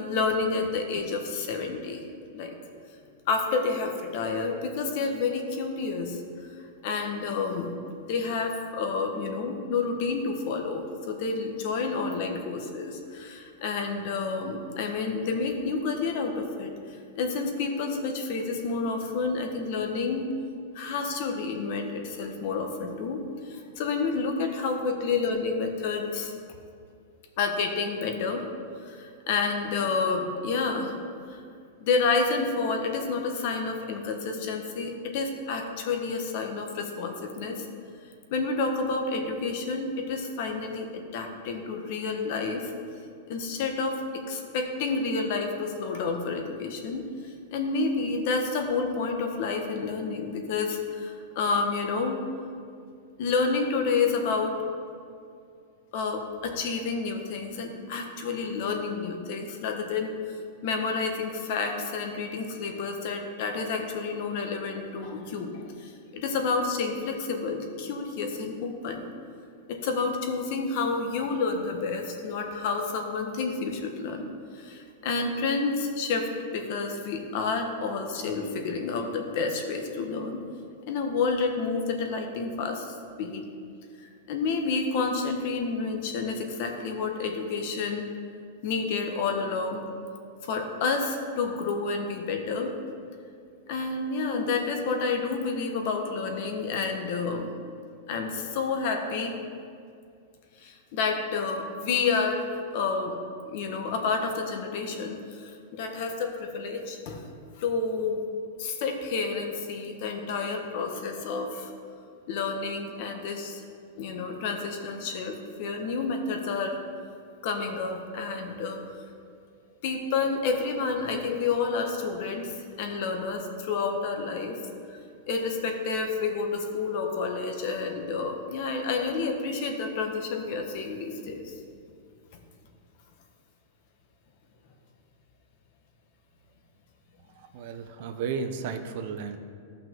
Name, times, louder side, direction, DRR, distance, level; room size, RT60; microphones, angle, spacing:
voice 1, 0.0-2.0 2.3-2.5 3.3-6.2 6.8-7.7 8.0-20.3 20.7-26.3 27.4-28.4 28.8-31.0 31.3-31.4 31.8-37.6 38.3-42.7 43.3-44.0 44.3-52.2 53.2-54.6 55.9-60.4 60.6-69.0 69.7-74.3 74.5-80.4 80.9-83.4 84.3-88.1 88.6-89.8 90.4-92.7 93.7-97.5 98.1-99.3 100.6-102.4 102.7-103.2 103.5-107.2 107.6-108.2 108.6-111.7 112.3-113.6 114.0-116.8 117.4-118.8 119.8-124.6 124.9-125.0 125.3-131.5, left 4 dB, 50° left, 4 dB, 1.2 m, -29 dB
voice 2, 137.5-139.4, right 6 dB, 55° right, 7 dB, 0.7 m, -33 dB
14.5 x 5.7 x 3.8 m, 2.4 s
supercardioid pair, 160°, 0 cm